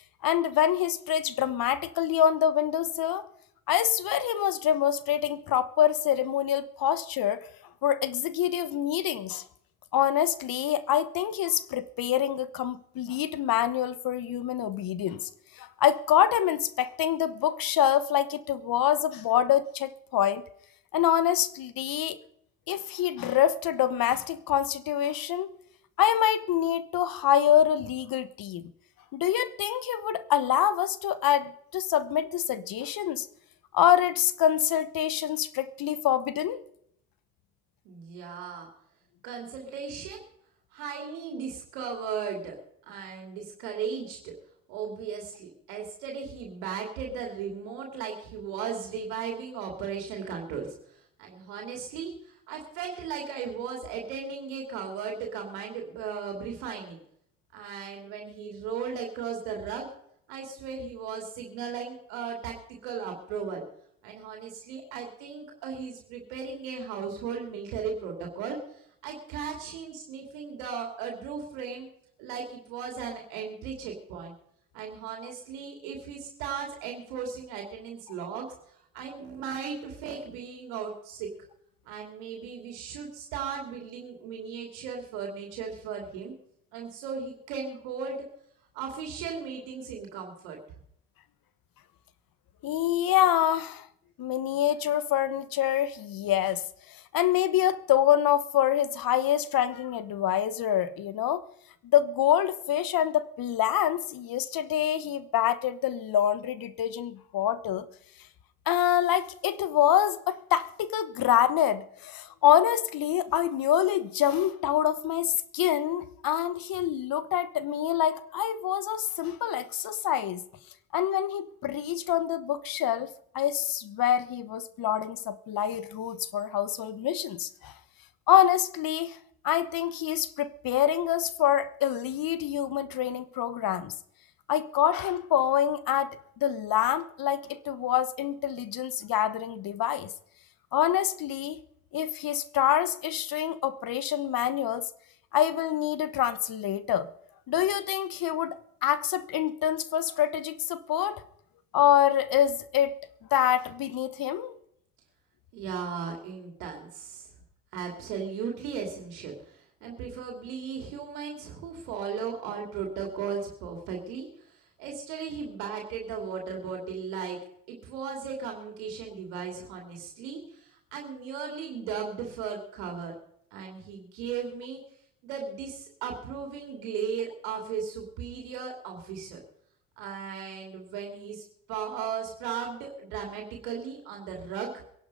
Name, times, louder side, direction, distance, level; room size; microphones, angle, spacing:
voice 1, 0.2-3.3 3.7-7.4 7.8-9.4 9.9-15.3 15.6-20.4 20.9-22.2 22.7-25.5 26.0-28.6 29.1-33.3 33.7-36.6 92.6-93.9 94.2-96.6 97.1-101.4 101.9-107.9 108.7-120.4 120.9-127.7 128.3-129.2 129.4-133.9 134.5-140.1 140.7-141.6 141.9-144.9 145.3-147.1 147.5-148.5 148.8-151.2 151.7-152.9 153.3-154.5, left 11 dB, 60° left, 1.2 m, -26 dB
voice 2, 37.8-38.7 39.2-40.2 40.7-42.6 42.9-44.3 44.7-57.0 57.5-59.9 60.3-63.6 64.0-68.6 69.0-71.9 72.2-74.3 74.7-78.5 78.9-81.3 81.9-86.3 86.7-88.3 88.7-90.6 155.5-157.3 157.7-167.4 167.7-173.1 173.5-174.8 175.2-179.4 180.0-184.7, right 6 dB, 85° right, 2.7 m, -36 dB
23.0 x 11.0 x 5.5 m
hypercardioid pair, 60°, 38 cm